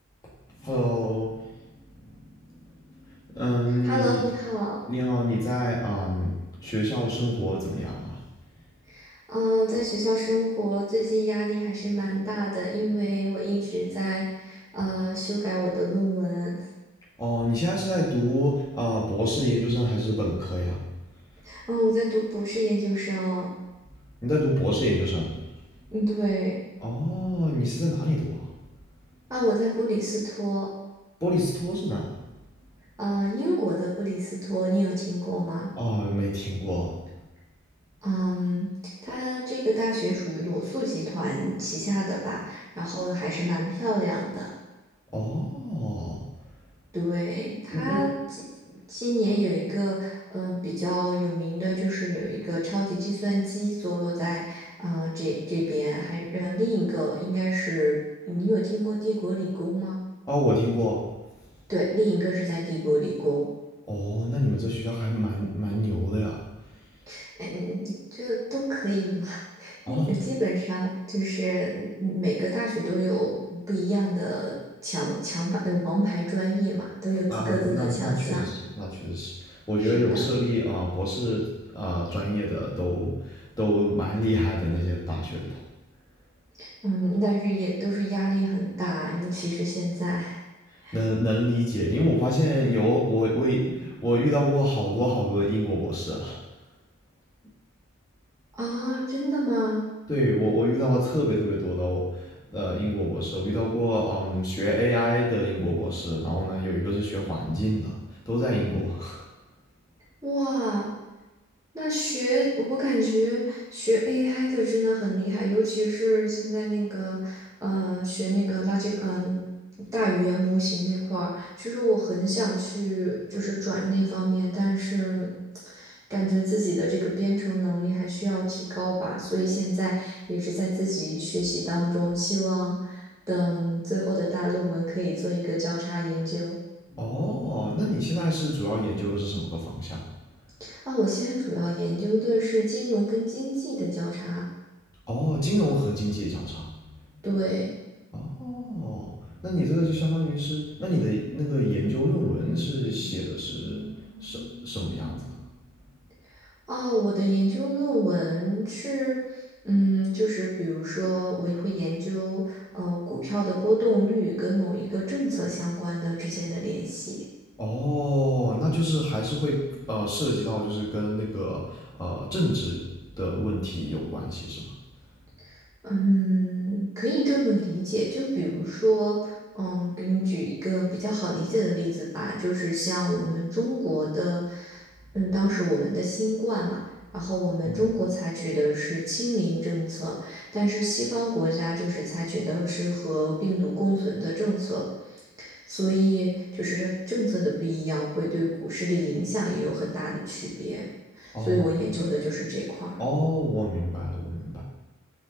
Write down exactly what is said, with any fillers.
Hello，Hello，嗯，你好。你好，你在嗯学校生活怎么样啊？嗯，在学校生活最近压力还是蛮大的，因为我一直在呃修改我的论文。哦，你现在是在读呃博士研究生还是本科呀？嗯，我在读博士研究生。你在读博士研究生？嗯，对。哦，你是在哪里读啊？啊，我在布里斯托。波利斯托是哪？呃，英国的布里斯托，你有听过吗？哦，没听过。嗯，它这个大学属于罗素集团旗下的吧，然后还是蛮漂亮的。哦，对，它那今今年有一个呃比较有名的，就是有一个超级计算机坐落在呃这这边，还呃另一个应该是你有听过帝国理工吗？哦，我听过。对，另一个是在帝国理工。哦，那你们这学校还蛮蛮牛的呀。嗯，这都可以嘛。因为哦基本上就是嗯每个大学都有不一样的强强牌呃王牌专业嘛，都有啊，各自的那那强项。确实，那确实，我觉得有是的。设立啊、博士啊、专业的都都蛮厉害的那些大学里头。嗯，但是也都是压力很大，尤其是现在。能能理解，因为我发现有我我我遇到过好多好多的英国博士了。啊，真的吗？对，我我遇到了特别特别多的呃英国博士，我遇到过嗯学 A I 的英国博士，然后呢有一个是学环境的，都在英国。哇，那学我感觉学 A I 的真的很厉害，尤其是现在那个呃学那个垃圾嗯大语言模型那块儿，其实我很想去就是转那方面，但是感觉自己的这个编程能力还需要提高吧，所以现在也是在自己学习当中，希望等最后的大论文可以做一个交叉研究。哦，那你现在是主要研究的是什么个方向？啊，我现在主要研究的是金融跟经济的交叉。哦，金融和经济交叉。对。哦，那你这个就相当于是，那你的那个研究论文是写的是什什么样子的？哦，我的研究论文是，嗯，就是比如说我会研究呃股票的波动率跟某一个政策相关的之间的联系。哦，那就是还是会呃涉及到就是跟那个呃政治的问题有关系是吗？嗯，可以这么理解。就比如说，嗯，给你举一个比较好理解的例子吧，就是像我们中国的，嗯，当时我们的新冠嘛，然后我们中国采取的是清零政策，但是西方国家就是采取的是和病毒共存的政策，所以就是政策的不一样，会对股市的影响也有很大的区别。所以我哦研究的就是这块儿。哦，我明白了，我明白了。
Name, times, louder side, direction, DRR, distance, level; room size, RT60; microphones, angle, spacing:
voice 1, 0.6-1.3 2.1-2.2 3.3-4.2 4.9-6.3 6.6-8.2 17.2-20.8 24.2-25.4 26.8-28.5 31.2-32.1 35.8-36.9 45.1-46.2 47.7-48.0 60.3-61.0 63.9-66.4 69.9-70.2 77.3-81.5 81.7-85.6 90.9-96.4 100.1-108.0 108.2-109.2 136.9-140.0 145.1-146.8 148.1-155.4 167.6-172.8 173.2-174.7 187.6-187.9 201.3-201.7 203.0-204.6, equal, 15° left, -5 dB, 1.6 m, -27 dB
voice 2, 3.8-4.8 8.9-16.7 21.4-23.5 25.9-26.6 29.3-30.7 33.0-35.7 38.0-38.7 39.0-44.5 46.9-48.1 48.9-58.0 58.3-60.0 61.7-63.5 67.1-78.5 79.8-80.2 86.6-90.4 90.8-91.0 98.6-99.9 110.2-110.9 111.7-119.4 119.9-125.3 125.6-136.6 140.6-144.5 147.2-147.7 156.7-167.2 175.4-175.5 175.8-184.8 185.1-186.8 187.1-194.9 195.4-200.9 201.2-203.0, right 1 dB, 15° right, -8 dB, 1.6 m, -27 dB
6.8 x 5.1 x 4.1 m, 1.1 s
head